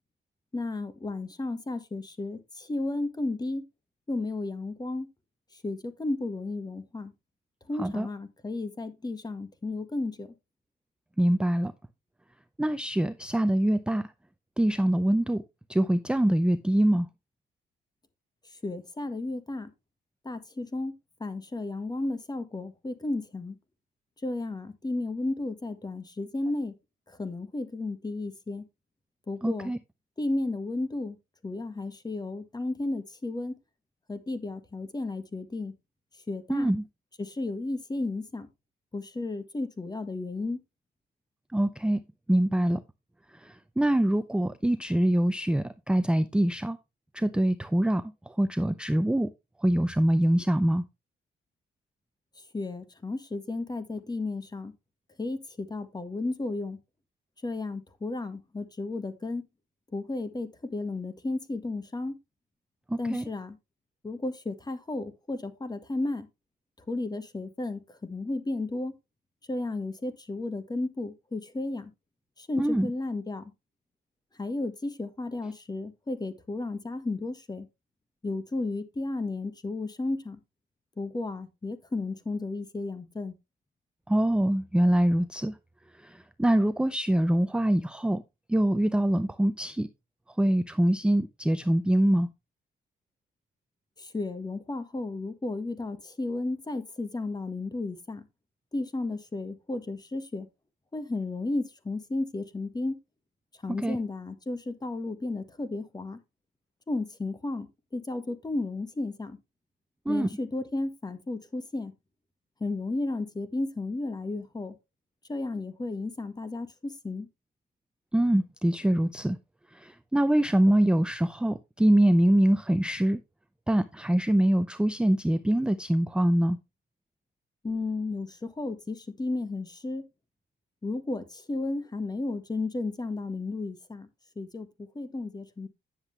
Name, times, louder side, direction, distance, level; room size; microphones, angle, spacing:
voice 1, 0.5-3.6 4.1-5.1 5.5-7.1 7.7-10.3 18.4-19.7 20.2-20.9 21.2-23.6 24.2-26.7 27.1-28.7 29.3-29.7 30.2-31.2 31.4-33.6 34.1-35.7 36.3-36.7 37.2-38.5 38.9-40.6 52.4-54.7 55.2-56.8 57.4-59.5 59.9-62.1 63.0-63.6 64.0-66.3 66.9-68.9 69.5-71.9 72.4-73.5 74.4-77.7 78.2-80.4 81.0-83.3 94.0-98.3 98.7-100.5 100.9-103.0 103.6-106.2 106.9-109.4 110.1-111.9 112.6-114.7 115.3-117.3 127.6-130.0 130.8-134.1 134.3-135.7, left 2 dB, 20° left, 1.5 m, -33 dB
voice 2, 11.2-11.7 12.6-14.1 14.6-15.4 15.7-17.1 29.4-29.8 36.5-36.8 41.5-42.0 42.3-42.8 43.3-46.8 47.1-49.3 49.6-50.8 62.9-63.3 72.6-72.9 84.1-85.6 85.9-88.2 88.5-89.9 90.4-92.3 103.8-104.0 110.1-110.3 118.1-119.4 119.7-123.2 123.7-126.6, right 1 dB, 5° right, 0.6 m, -24 dB
10.0 x 7.0 x 3.2 m
cardioid pair, 90°, 20 cm